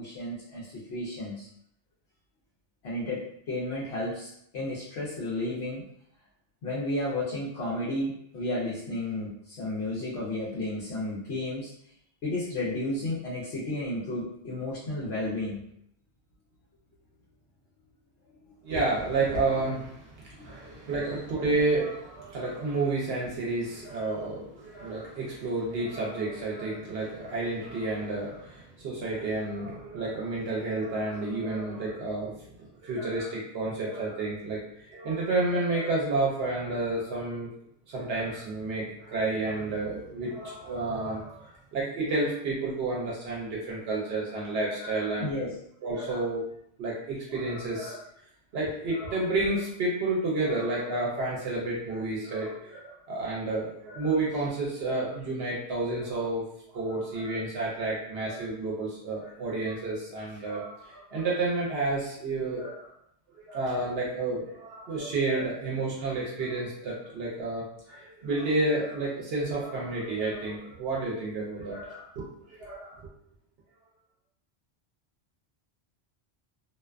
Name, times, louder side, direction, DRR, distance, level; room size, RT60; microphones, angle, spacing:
voice 1, 0.0-1.5 2.8-5.8 6.6-11.7 12.2-15.6 20.3-20.5 45.1-45.6, left 1 dB, 80° left, -6 dB, 0.9 m, -32 dB
voice 2, 18.6-32.3 32.6-37.5 37.9-45.4 45.8-46.4 46.8-48.1 48.5-56.4 56.7-62.9 63.4-73.0, right 2 dB, 70° right, -4 dB, 0.8 m, -30 dB
2.5 x 2.3 x 2.2 m, 0.72 s
omnidirectional pair, 1.1 m